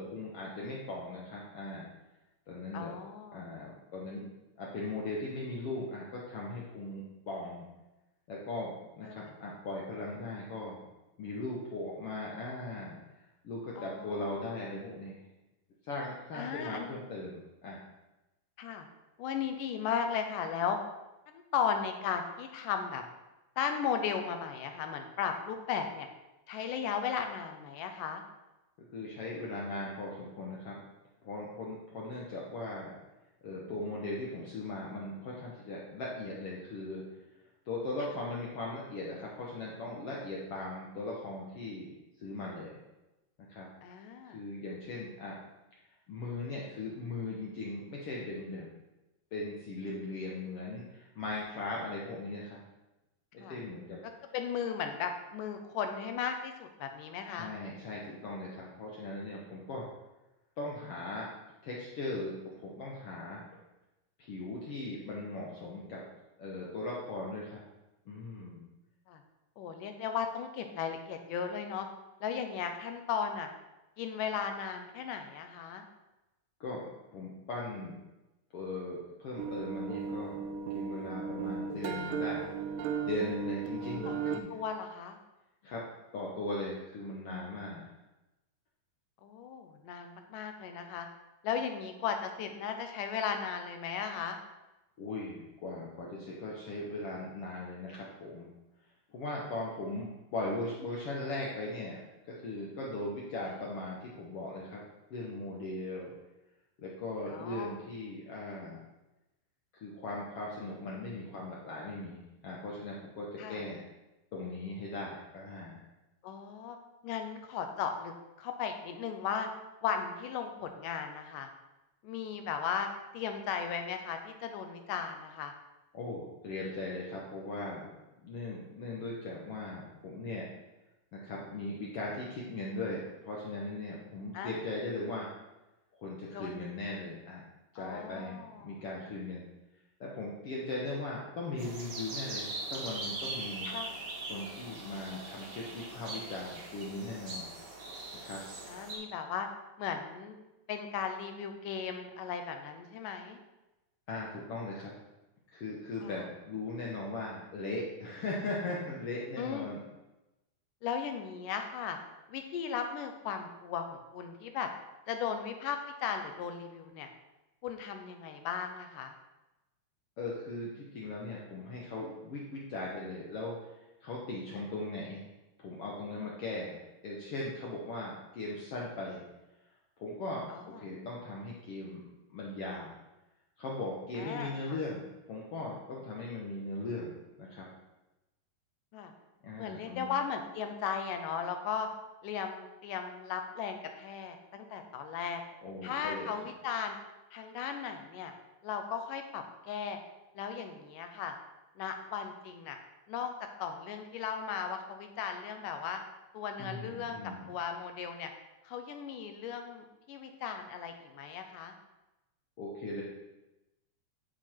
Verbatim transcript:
อุงอาจจะไม่ตอบนะครับอาตอนนั้นอ๋แบบอ่อาตอนนั้นอ่าเป็นโมเดลที่ไม่มีลูกอาก็ทำให้พุงป่องแล้วก็นะครับอาปล่อยพลังได้ก็มีลูกโผล่ออกมาอาลูกก็อ๋จับตัวเราได้ออะไรพวกนี้สร้างสร้างอาขึ้นมาอัน เพิ่มเติมอาค่ะวันนี้ดีมากเลยค่ะแล้วขั้นตอนในการที่ทำแบบสร้างโมเดลมาใหม่อะค่ะเหมือนปรับรูปแบบเนี่ยใช้ระยะเวลานานไหมอะคะก็คือใช้เวลานานพอสมควรนะครับเพราะเพราะเพราะเนื่องจากว่าเอ่อตัวโมเดลที่ผมซื้อมามันค่อนข้างที่จะละเอียดเลยคือตัวตัวละครมันมีความละเอียดอะครับเพราะฉะนั้นต้องละเอียดตามตัวละครที่ซื้อมาเลยนะครับอาคืออย่างเช่นอ่ามือเนี่ยคือมือจริงๆไม่ใช่เป็นแบบเป็นสี่เหลี่ยมๆเหมือน Minecraft อะไรพวกนี้นะครับไม่ค่ะใช่เหมือนกับ ก็คือเป็นมือเหมือนแบบมือคนให้มากที่สุดแบบนี้ไหมคะใช่ใช่ถูกต้องเลยครับเพราะฉะนั้นแล้วเนี่ยผมก็ต้องหา texture หรือผมต้องหาผิวที่มันเหมาะสมกับเอ่อตัวละครด้วยครับอืมค่ะโอ้เรียกได้ว่าต้องเก็บรายละเอียดเยอะเลยเนาะแล้วอย่างเงี้ยขั้นตอนน่ะกินเวลานานแค่ไหนอะคะก็ผมปั้นเอ่อเพิ่มเติมอันนี้ก็กินเวลาประมาณเดือนหนึ่งได้เดือนหนึ่งเลยจริงต่อๆคือตัวเหรอคะครับต่อตัวเลยคือมันนานมากโอ้นานมากๆเลยนะคะแล้วอย่างงี้กว่าจะเสร็จน่าจะใช้เวลานานเลยไหมอะคะอุ๊ยกว่ากว่าจะเสร็จก็ใช้เวลานานเลยนะครับผม เพราะว่าตอนผมปล่อยเวอร์เวอร์ชันแรกไปเนี่ยก็คือก็โดนวิจารณ์ประมาณที่ผมบอกเลยครับเรื่องโมเดลแล้วก็อ๋อ เรื่องที่อ่าคือความความสนุกมันไม่มีความหลากหลายไม่มีอ่าเพราะฉะนั้นผมก็จะค่ะแก้ตรงนี้ให้ได้อาอ๋องั้นขอเจาะลึกเข้าไปอีกนิดหนึ่งว่าวันที่ลงผลงานน่ะค่ะมีแบบว่าเตรียมใจไว้ไหมคะที่จะโดนวิจารณ์น่ะค่ะโอ้เตรียมใจเลยครับเพราะว่าเนื่องเนื่องด้วยจากว่าผมเนี่ยนะครับมีมีการที่คิดเงินด้วยเพราะฉะนั้นแล้วเนี่ยผมเตอารียมใจได้เลยว่าคนจะโดนคืนเงินแน่เลยอาอ๋จ่ายไปอมีการคืนเงิน และผมเตรียมใจด้วยว่าต้องมีรีวิวแน่เลยสักวันหนึ่งต้องมีค่ะคนที่มาทำคลิปวิพากษ์วิจารณ์คือมีแน่นอนนะครับอามีแบบว่าเหมือนเป็นการรีวิวเกมอะไรแบบนั้นใช่ไหมอาถูกต้องเลยครับคือคือค่ะแบบรู้แน่นอนว่าเละเละแน่อืมนอนแล้วอย่างงี้อะค่ะวิธีรับมือความกลัวของคุณที่แบบจะโดนวิพากษ์วิจารณ์หรือโดนรีวิวเนี่ยคุณทำยังไงบ้างอะคะเออคือที่จริงแล้วเนี่ยผมให้เขาวิวิจารณ์ไปเลยแล้วเขาติชมตรงไหนผมเอาตรงนั้นมาแก้อย่างเช่นเขาบอกว่าเกมสั้นไปผมก็อ๋อโอเคต้องทำให้เกมมันยาวเขาบอกเกมอาไม่มีเนื้อค่ะ เรื่องผมก็ต้องทำให้มันมีเนื้อเรื่องนะครับค่ะอาเหมือนเรียกได้ประมาณนี้ว่าเหมือนเตรียมใจอะเนาะแล้วก็เตรียมเตรียมรับแรงกระแทกตั้งแต่ตอนแรกโอ้ถ้าใช่เลยเขาครับ วิจารณ์ทางด้านไหนเนี่ยเราก็ค่อยปรับแก้แล้วอย่างงี้อะค่ะณวันจริงน่ะนอกจากสองเรื่องที่เล่ามาว่าเขาวิจารณ์เรื่องแบบว่าตัวอืเนื้อเรื่องกับตัวมๆโมเดลเนี่ยเขายังมีเรื่องที่วิจารณ์อะไรอีกไหมอะคะโอเคเลย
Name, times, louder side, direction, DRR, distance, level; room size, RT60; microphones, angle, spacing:
voice 1, 0.0-1.9 2.5-3.0 3.3-4.3 4.6-7.7 8.3-10.8 11.2-13.0 13.4-15.2 15.8-17.8 28.9-30.8 31.2-33.0 33.4-37.0 37.7-41.9 42.2-42.8 43.5-43.7 44.2-45.4 46.1-48.7 49.3-52.6 53.3-54.0 57.4-59.9 60.6-61.3 61.6-63.4 64.2-66.0 66.4-67.6 68.0-68.6 76.6-76.9 77.1-78.0 78.5-80.4 80.7-82.5 83.0-84.5 85.6-85.8 86.1-87.9 95.0-98.5 99.1-102.0 102.3-104.8 105.1-106.1 106.8-108.8 109.7-113.8 114.3-115.8 125.9-127.9 128.2-130.5 131.1-135.3 135.9-137.4 137.7-139.4 140.0-143.7 144.2-147.5 148.1-148.4 154.1-155.0 155.5-159.9 170.2-173.6 174.0-175.3 175.6-179.2 180.0-182.0 182.3-183.0 183.6-187.6 189.4-190.1 195.6-196.3 206.6-207.5 212.6-213.0, left 2 dB, 65° left, -3 dB, 1.5 m, -39 dB
voice 2, 2.7-3.5 9.0-9.3 13.8-14.4 16.3-17.0 18.6-18.9 19.2-20.8 21.3-23.0 23.6-26.1 26.5-28.2 43.8-44.4 53.4-53.6 54.3-57.5 69.1-69.2 69.6-71.9 72.2-73.5 74.0-75.9 84.1-85.2 89.2-91.1 91.4-94.4 107.3-107.8 113.4-113.6 116.2-116.8 117.0-118.1 118.4-119.5 119.8-121.5 122.0-125.5 134.3-134.6 136.3-136.6 137.8-138.8 143.7-144.0 148.7-149.5 149.8-150.4 150.7-153.4 156.0-156.2 159.4-159.7 160.8-162.0 162.3-164.7 165.1-167.1 167.6-169.1 180.5-180.6 184.2-184.8 188.9-189.1 189.6-191.9 192.2-195.4 195.8-197.0 197.3-198.3 198.6-200.0 200.4-201.3 201.8-202.8 203.1-203.3 203.6-206.0 206.3-207.2 207.5-208.3 208.6-211.7, left 7 dB, 80° left, 6 dB, 2.2 m, -36 dB
sound 1, 79.4-84.4, right 6 dB, 80° right, 2.2 m, -36 dB
sound 2, 141.6-149.0, right 2 dB, 55° right, 1.2 m, -41 dB
9.6 x 4.6 x 4.4 m, 0.99 s
omnidirectional pair, 3.9 m